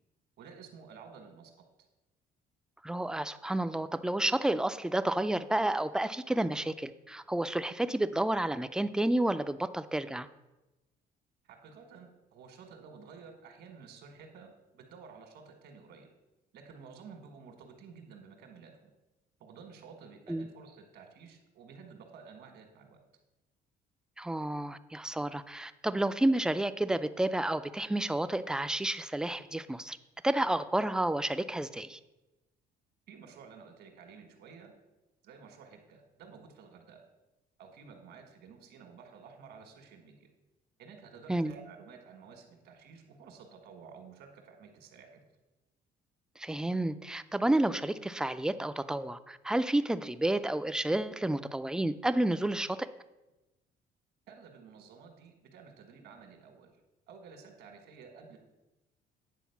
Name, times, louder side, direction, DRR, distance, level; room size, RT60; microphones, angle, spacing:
voice 1, 0.4-1.5 11.4-16.1 16.5-18.9 19.4-23.0 33.1-34.7 35.2-37.0 37.6-40.3 40.8-45.2 54.3-56.8 57.1-58.4, right 5 dB, 75° right, 5 dB, 1.7 m, -52 dB
voice 2, 2.8-10.3 20.3-20.5 24.2-30.0 30.2-32.0 41.3-41.5 46.4-52.9, right 1 dB, 5° right, 11 dB, 0.4 m, -30 dB
9.2 x 4.2 x 7.0 m, 1.0 s
cardioid pair, 110°, 17 cm